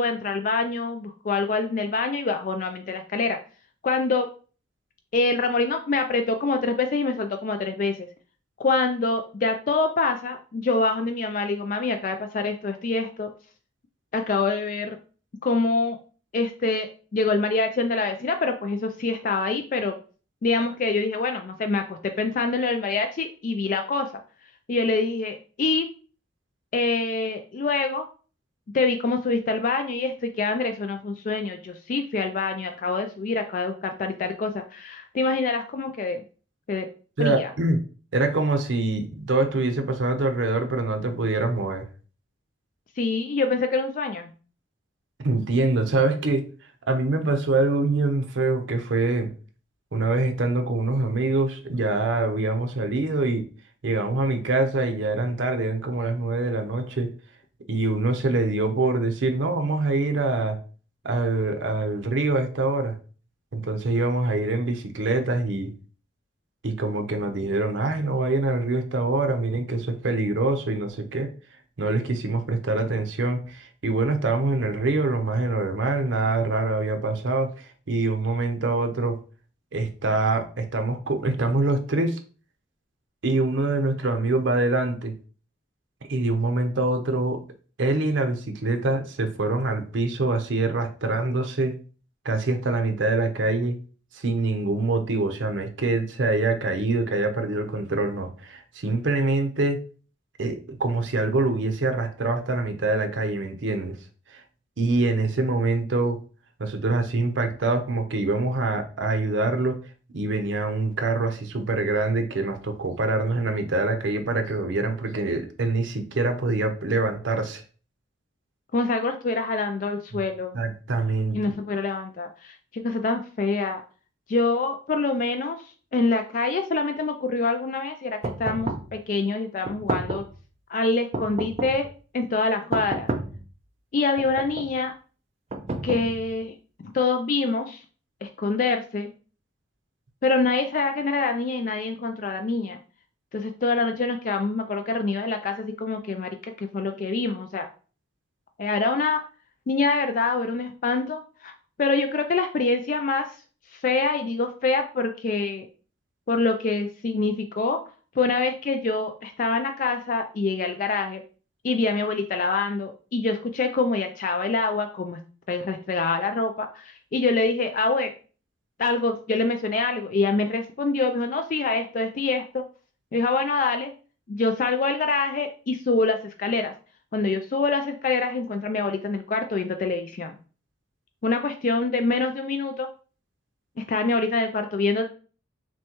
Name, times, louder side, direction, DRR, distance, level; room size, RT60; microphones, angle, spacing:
voice 1, 0.0-3.4 3.8-4.3 5.1-8.1 8.6-13.3 14.1-15.0 15.4-16.0 16.3-20.0 20.4-24.1 24.7-25.9 26.7-28.1 28.7-36.2 36.7-36.9 37.2-37.5 43.0-44.3 118.7-120.6 121.3-123.8 124.3-130.2 130.7-131.9 132.1-133.1 133.9-134.9 135.8-136.5 136.8-137.8 138.2-139.1 140.2-142.8 143.3-147.7 148.6-149.2 149.7-151.5 151.8-153.3 153.7-155.7 156.3-157.8 158.2-161.2 161.6-165.2 165.5-168.1 168.8-172.6 173.1-173.9 174.3-176.7 177.1-180.3 181.2-182.9 183.9-185.0, left 3 dB, 45° left, 6 dB, 0.3 m, -25 dB
voice 2, 37.2-37.8 38.1-41.9 45.2-46.4 46.9-49.3 49.9-53.4 53.8-57.1 57.7-60.6 61.0-62.9 63.5-65.7 66.6-71.3 71.8-79.2 79.7-82.2 83.2-85.1 86.1-87.4 87.8-91.7 92.2-93.8 94.1-99.8 100.4-103.9 104.3-104.4 104.8-106.2 106.6-109.8 110.1-117.6 120.1-120.2 120.5-121.4, right 2 dB, 85° right, 7 dB, 0.7 m, -25 dB
sound 1, 128.2-129.0 129.7-130.4 131.1-131.9 132.7-133.5 134.2-134.8 135.5-136.4, right 2 dB, 35° right, 0.4 m, -31 dB
6.1 x 2.2 x 2.9 m, 0.38 s
head